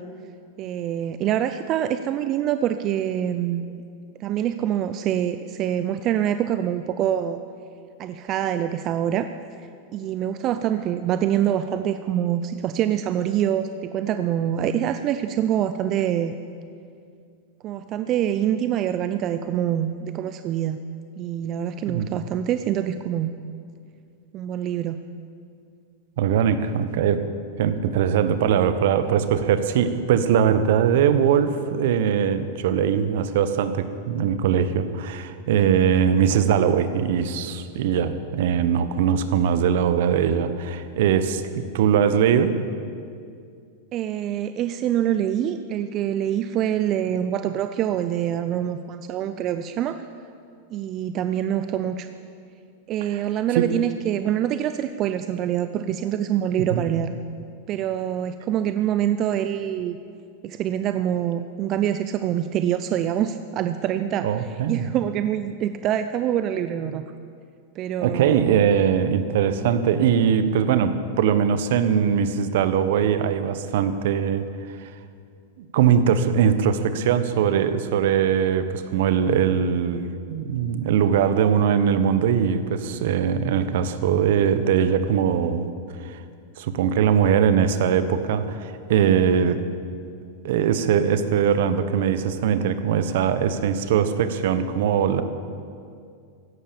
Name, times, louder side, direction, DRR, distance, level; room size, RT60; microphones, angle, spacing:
voice 1, 0.6-3.6 4.2-7.4 8.0-9.3 9.9-16.3 17.6-20.8 21.2-23.3 24.3-25.0 43.9-50.0 50.7-52.1 52.9-57.1 57.7-60.0 60.4-64.3 64.7-67.0 67.7-68.7, right 10 dB, 40° right, 10 dB, 0.6 m, -25 dB
voice 2, 26.2-27.3 27.6-42.6 53.1-53.2 53.5-53.7 56.7-56.8 64.2-64.9 68.0-74.9 75.6-85.7 86.0-86.2 86.6-89.6 90.4-95.2, right 8 dB, 65° right, 11 dB, 1.1 m, -21 dB
16.0 x 11.5 x 7.0 m, 2.3 s
hypercardioid pair, 100°, 0 cm